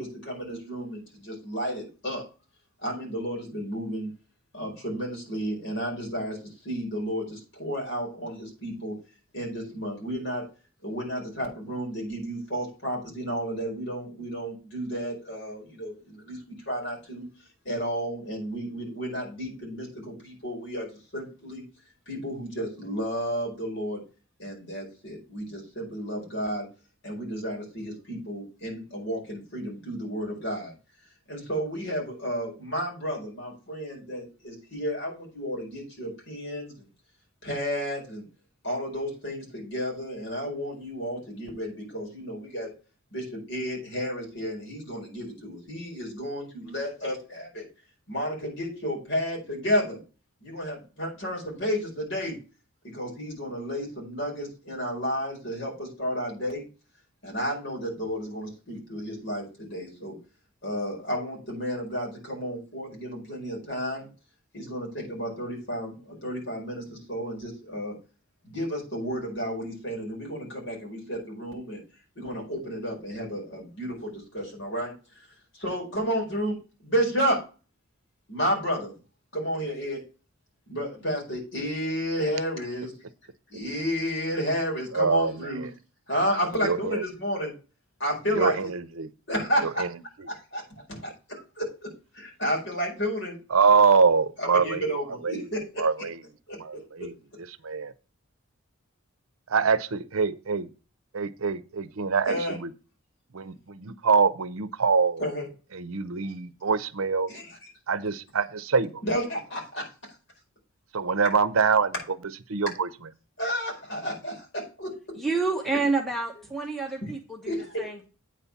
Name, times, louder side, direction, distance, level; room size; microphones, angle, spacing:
voice 1, 0.0-2.2 2.8-4.1 4.5-6.4 6.6-8.9 9.3-10.4 10.8-16.4 16.6-17.3 17.6-20.9 21.1-21.6 22.1-24.0 24.4-26.7 27.0-30.7 31.3-36.8 37.4-38.2 38.6-42.7 43.1-47.6 48.1-50.0 50.4-52.4 52.8-56.6 57.2-60.1 60.6-64.1 64.5-67.9 68.4-71.8 72.2-74.9 75.5-76.6 76.8-77.4 78.3-78.9 79.3-80.0 80.7-82.9 83.5-85.7 86.1-87.5 88.0-88.6 89.3-89.8 90.3-90.6 90.9-91.7 92.1-93.4 94.6-95.6 96.5-96.6 102.3-102.6 105.2-105.4 107.3-107.5 109.0-109.8 113.4-114.9 117.5-117.8, equal, 55° left, 5.0 m, -31 dB
voice 2, 84.9-85.7 86.6-87.0 88.3-89.1 89.6-89.9 90.2-90.3 93.5-95.0 95.2-95.5 95.8-96.2 96.6-97.9 99.5-100.7 101.1-102.7 103.3-105.2 105.7-107.3 107.9-109.0 110.9-112.2 112.5-112.9, right 5 dB, 75° right, 0.7 m, -25 dB
voice 3, 115.1-118.1, right 3 dB, ahead, 1.2 m, -29 dB
8.8 x 4.3 x 7.0 m
head